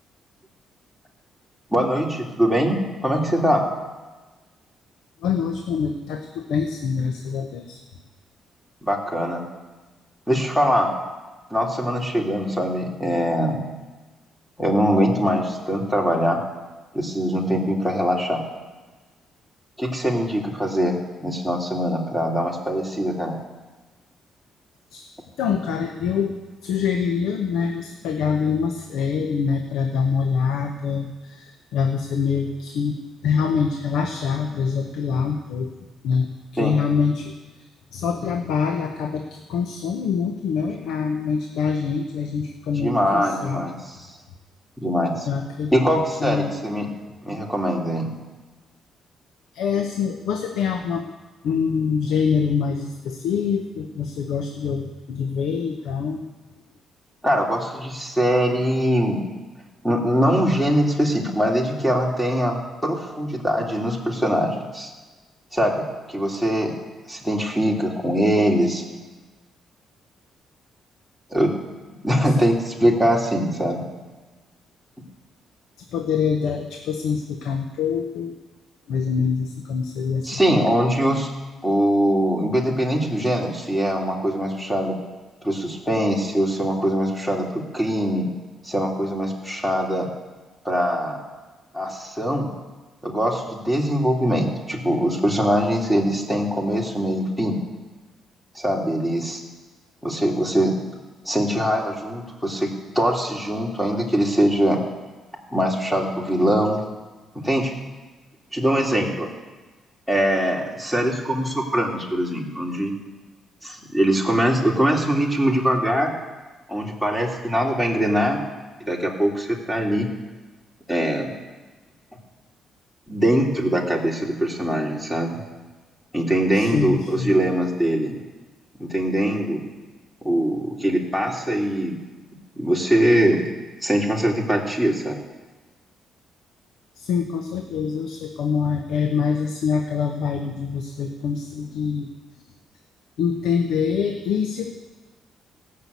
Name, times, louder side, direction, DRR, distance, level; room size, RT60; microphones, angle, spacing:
voice 1, 1.7-3.7 8.8-9.4 10.3-10.9 11.5-13.6 14.6-16.4 16.9-18.4 19.8-23.4 36.6-36.8 42.8-44.0 44.8-45.3 45.7-46.9 47.2-48.1 57.2-59.2 59.8-64.9 65.5-66.7 67.1-68.8 71.3-71.5 72.0-73.8 80.2-81.3 81.6-85.0 85.4-88.3 88.6-90.1 90.6-91.2 91.7-92.5 93.0-97.6 98.5-99.4 100.0-100.8 101.2-102.7 102.9-104.8 105.5-106.8 107.3-107.7 108.5-109.3 110.1-112.9 113.6-116.1 116.7-118.4 118.8-120.1 120.9-121.3 123.1-125.4 126.1-128.1 128.8-129.6 130.2-132.0 132.6-133.4 133.8-135.2, equal, 5° left, -1 dB, 3.3 m, -22 dB
voice 2, 5.2-7.8 24.9-25.0 25.4-26.3 26.6-33.0 33.2-35.7 36.0-37.3 37.9-43.6 45.3-45.7 46.2-46.5 49.5-51.1 51.4-56.2 75.9-78.3 78.9-80.4 126.5-127.4 137.0-142.1 143.2-144.7, left 6 dB, 85° left, 4 dB, 1.1 m, -25 dB
16.5 x 6.8 x 8.3 m, 1.3 s
cardioid pair, 90°, 0 cm